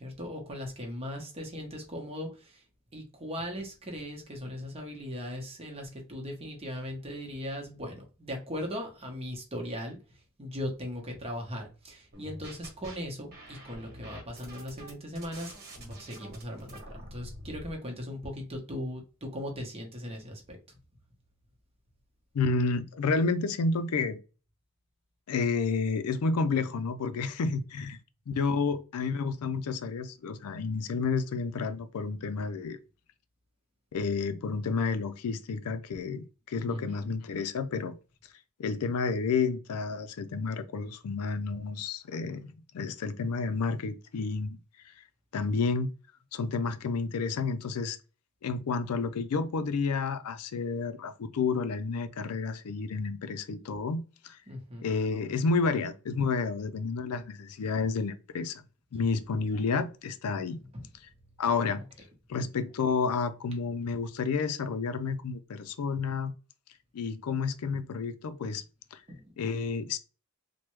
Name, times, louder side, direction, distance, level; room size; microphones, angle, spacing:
voice 1, 0.0-2.6 2.9-15.5 15.8-20.8 36.7-37.1 54.5-54.9 60.7-60.9 69.1-69.4, equal, 25° right, 0.9 m, -39 dB
sound 1, 12.1-13.0 13.3-17.7, equal, 45° right, 1.1 m, -46 dB
voice 2, 22.3-24.2 25.3-28.0 28.3-32.8 33.9-38.0 38.6-44.6 45.3-45.9 46.3-48.0 48.4-54.4 54.8-58.6 58.9-60.6 61.4-61.8 62.3-66.3 66.9-68.6 68.9-69.0 69.4-70.0, left 4 dB, 90° left, 0.4 m, -30 dB
3.3 x 2.1 x 3.0 m
head